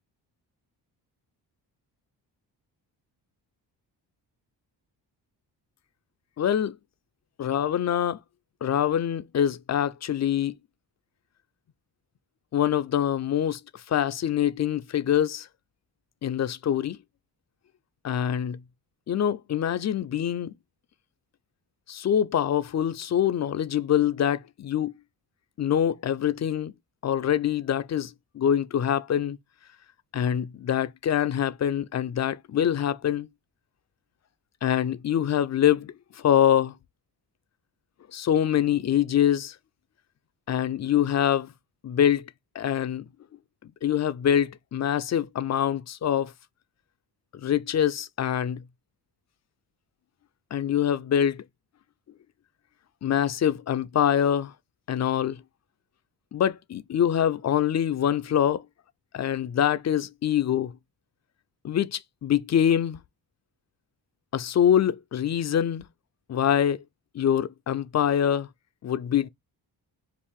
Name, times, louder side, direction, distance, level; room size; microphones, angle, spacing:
voice 1, 6.4-6.8 7.4-8.2 8.6-10.6 12.5-15.5 16.2-17.0 18.0-18.6 19.1-20.5 21.9-24.9 25.6-26.7 27.0-29.4 30.1-33.3 34.6-36.7 38.1-39.5 40.5-41.5 41.8-42.2 42.5-43.1 43.6-46.3 47.4-48.6 50.5-51.4 53.0-54.5 54.9-55.4 56.3-58.6 59.1-60.7 61.6-63.0 64.3-65.8 66.3-66.8 67.1-68.5 68.8-69.3, left 9 dB, 40° left, 0.5 m, -25 dB
4.5 x 2.5 x 3.6 m
cardioid pair, 60°, 44 cm